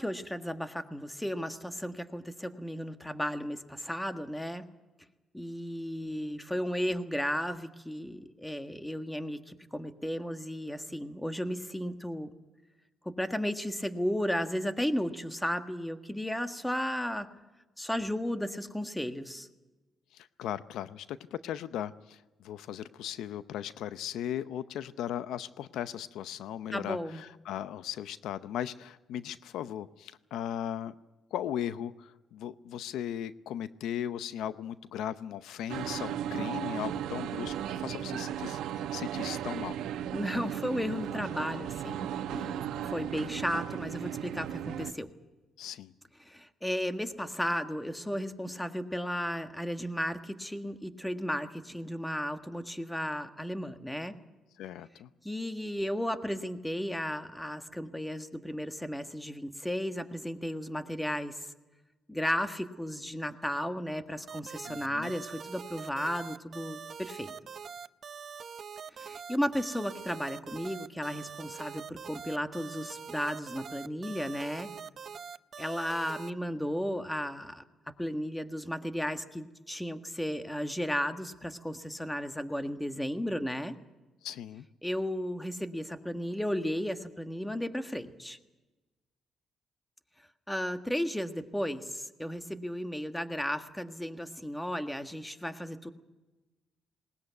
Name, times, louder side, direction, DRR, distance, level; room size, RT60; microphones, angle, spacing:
voice 1, 0.0-4.6 5.3-12.3 13.0-17.3 17.8-19.5 26.7-27.2 40.1-45.1 46.2-54.2 55.2-61.5 62.1-67.3 68.9-74.7 75.6-77.6 78.0-83.8 84.8-88.4 90.5-95.9, equal, 5° left, 8 dB, 1.6 m, -34 dB
voice 2, 20.1-30.9 31.3-39.8 42.8-42.9 45.6-45.9 54.6-55.1 64.7-65.1 84.2-84.7, left 10 dB, 85° left, 14 dB, 0.7 m, -37 dB
sound 1, 35.7-44.9, right 10 dB, 85° right, 1.0 m, -36 dB
sound 2, 64.3-76.3, right 6 dB, 50° right, 0.7 m, -44 dB
20.0 x 19.5 x 9.4 m, 1.1 s
cardioid pair, 90°, 0 cm